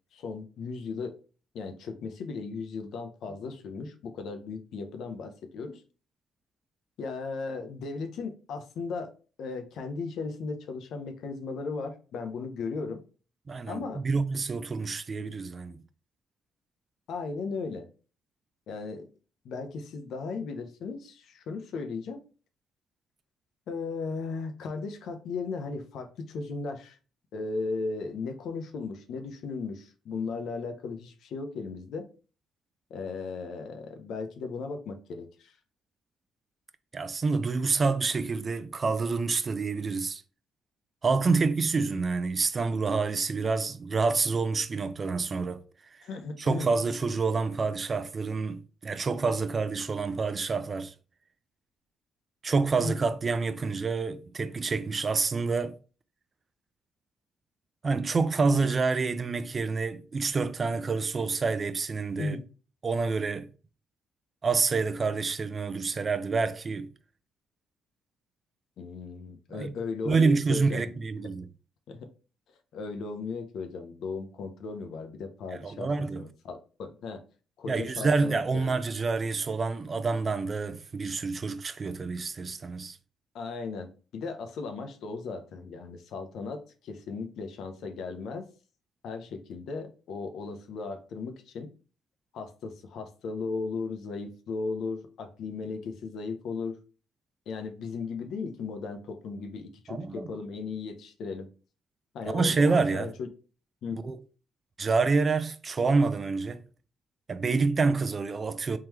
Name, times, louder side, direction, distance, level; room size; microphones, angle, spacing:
voice 1, 0.1-1.2 1.5-5.8 7.0-9.1 9.4-13.0 13.7-14.0 17.1-17.9 18.7-19.1 19.4-22.2 23.7-27.0 27.3-32.1 32.9-35.5 46.0-46.7 52.8-53.0 58.5-58.7 62.2-62.4 68.8-70.8 71.9-72.1 72.7-75.9 76.2-77.2 77.6-78.7 83.3-88.5 89.0-91.7 92.3-96.8 97.5-101.5 102.1-103.3 103.8-104.0, left 4 dB, 75° left, 0.7 m, -36 dB
voice 2, 13.5-15.8 36.9-40.2 41.0-45.6 46.4-50.9 52.4-55.8 57.8-62.4 62.8-63.5 64.4-66.9 69.5-69.7 70.0-71.5 75.5-76.2 77.7-83.0 99.9-100.3 102.3-103.1 104.0-104.2 104.8-106.6 107.3-108.8, right 4 dB, 35° right, 0.5 m, -27 dB
3.7 x 3.1 x 3.0 m
cardioid pair, 90°, 0 cm